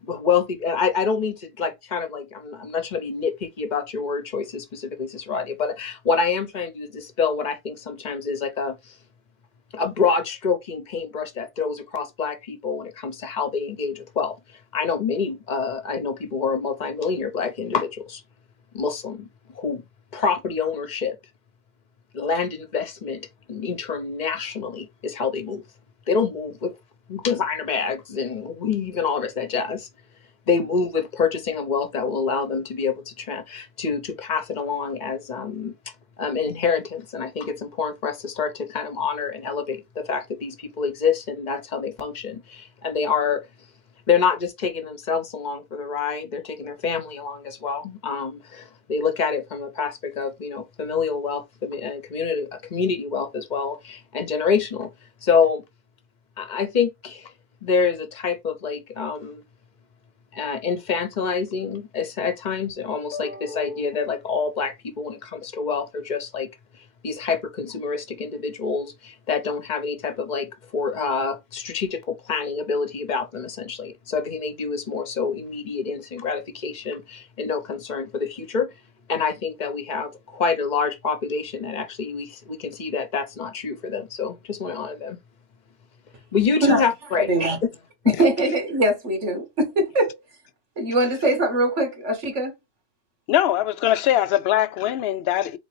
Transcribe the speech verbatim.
wealthy. I, I don't mean to like kind of like I'm, I'm not trying to be nitpicky about your word choices specifically, Sister Radia, but what I am trying to do is dispel what I think sometimes is like a a broad stroking paintbrush that throws across Black people when it comes to how they engage with wealth. I know many, uh, I know people who are multimillionaire Black individuals, Muslim, who property ownership, land investment internationally is how they move. They don't move with designer bags and weave and all the rest of that jazz. They move with purchasing of wealth that will allow them to be able to tra- to to pass it along as um, um, an inheritance. And I think it's important for us to start to kind of honor and elevate the fact that these people exist and that's how they function. And they are, they're not just taking themselves along for the ride, they're taking their family along as well. Um, They look at it from a prospect of, you know, familial wealth and community, uh, community wealth as well, and generational. So I think there is a type of like um, uh, infantilizing at times, almost like this idea that like all Black people when it comes to wealth are just like these hyper consumeristic individuals that don't have any type of like for uh, strategical planning ability about them essentially. So everything they do is more so immediate instant gratification and no concern for the future. And I think that we have quite a large population that actually we we can see that that's not true for them. So just want to honor them. But you two have to pray. Yes, we do. You wanted to say something real quick, Ashika? No, I was going to say as a Black woman, that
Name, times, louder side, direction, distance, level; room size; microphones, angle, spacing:
voice 1, 0.0-8.9 9.7-14.4 14.7-18.2 18.7-19.8 20.1-21.2 22.1-25.6 26.1-26.7 27.1-29.9 30.5-35.7 36.2-43.5 44.1-54.9 55.2-55.6 56.4-57.3 57.6-59.4 60.3-66.5 67.0-78.7 79.1-85.2 86.3-87.3, left 5 dB, 40° left, 1.0 m, -26 dB
voice 2, 87.2-87.6 88.1-90.1 90.8-92.5, right 1 dB, 90° right, 2.0 m, -22 dB
voice 3, 93.3-95.6, left 12 dB, 65° left, 0.8 m, -22 dB
3.9 x 3.9 x 3.3 m
omnidirectional pair, 1.2 m